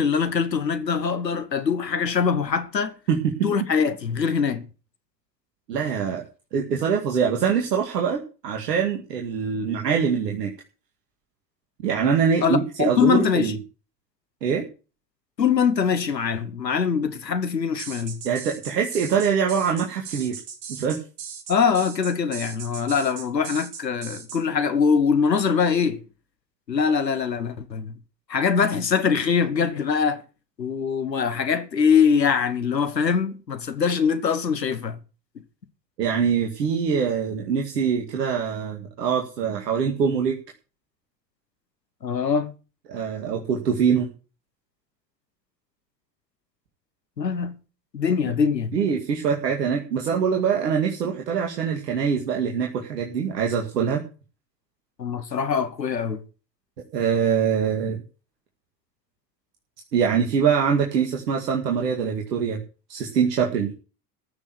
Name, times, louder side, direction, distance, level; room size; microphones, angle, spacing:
voice 1, 0.0-2.9 3.4-4.7 12.4-13.5 15.4-18.2 21.5-26.0 26.7-27.9 28.3-30.2 30.6-35.0 42.0-42.5 47.2-47.6 47.9-48.7 55.0-56.2, left 6 dB, 90° left, 1.3 m, -23 dB
voice 2, 3.1-3.5 5.7-6.2 6.5-10.5 11.8-13.6 14.4-14.6 18.2-20.3 20.7-21.0 36.0-40.4 42.9-44.1 48.7-54.0 56.9-58.0 59.9-62.6 62.9-63.7, right 7 dB, 75° right, 2.2 m, -23 dB
On Rd bruce Hats, 17.8-24.4, right 7 dB, 50° right, 3.5 m, -38 dB
14.5 x 6.4 x 8.2 m
figure-of-eight pair, 75°, 49 cm